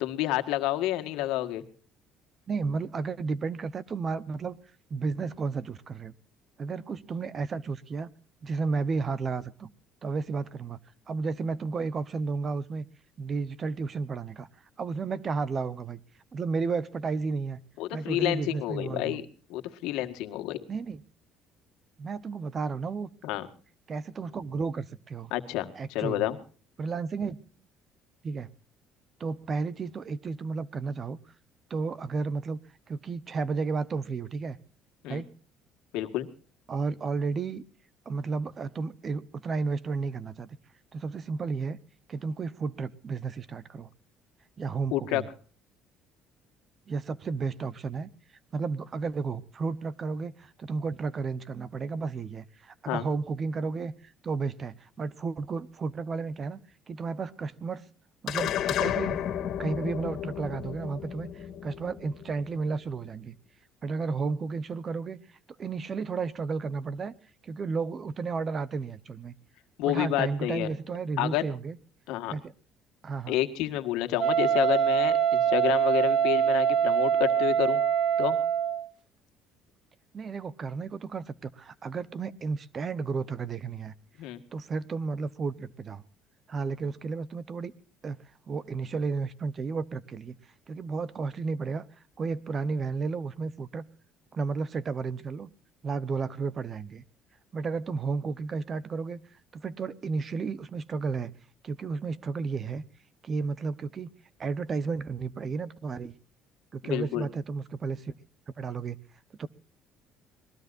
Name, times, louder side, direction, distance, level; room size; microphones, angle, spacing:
voice 1, 0.0-1.6 17.8-19.2 19.5-20.6 23.2-23.5 25.3-26.4 35.0-35.2 35.9-36.3 44.9-45.2 52.9-53.0 69.8-70.7 71.2-71.4 72.1-72.4 73.3-77.8 78.2-78.4 84.2-84.4 106.8-107.2, left 14 dB, 85° left, 1.8 m, -29 dB
voice 2, 2.5-4.6 4.9-6.1 6.6-8.1 8.4-9.7 10.0-10.8 11.1-12.8 13.2-14.5 14.8-16.0 16.3-17.6 17.9-19.2 20.7-21.0 22.0-23.1 23.9-25.3 25.7-26.3 26.8-27.4 28.2-28.5 29.2-31.2 31.7-32.6 32.9-34.6 35.1-35.3 36.7-37.6 38.1-40.6 40.9-41.8 42.1-43.9 44.6-45.3 46.9-48.1 48.5-56.6 56.9-57.8 58.2-59.2 59.6-63.3 63.8-65.2 65.6-67.1 67.4-69.3 69.9-71.8 72.3-72.5 73.0-73.4 80.1-83.9 84.5-86.0 86.5-87.7 88.0-88.2 88.5-90.3 90.7-91.8 92.2-93.8 94.3-95.5 95.8-97.0 97.5-99.2 99.5-101.3 101.6-102.8 103.2-104.1 104.4-106.2 106.7-108.1 108.6-109.0 109.4-109.5, right 4 dB, 30° right, 0.9 m, -32 dB
sound 1, 58.3-62.9, left 10 dB, 55° left, 2.3 m, -33 dB
Wind instrument woodwind instrument, 74.2-78.9, right 8 dB, 60° right, 1.1 m, -24 dB
26.0 x 20.5 x 2.6 m
cardioid pair, 140°, 0 cm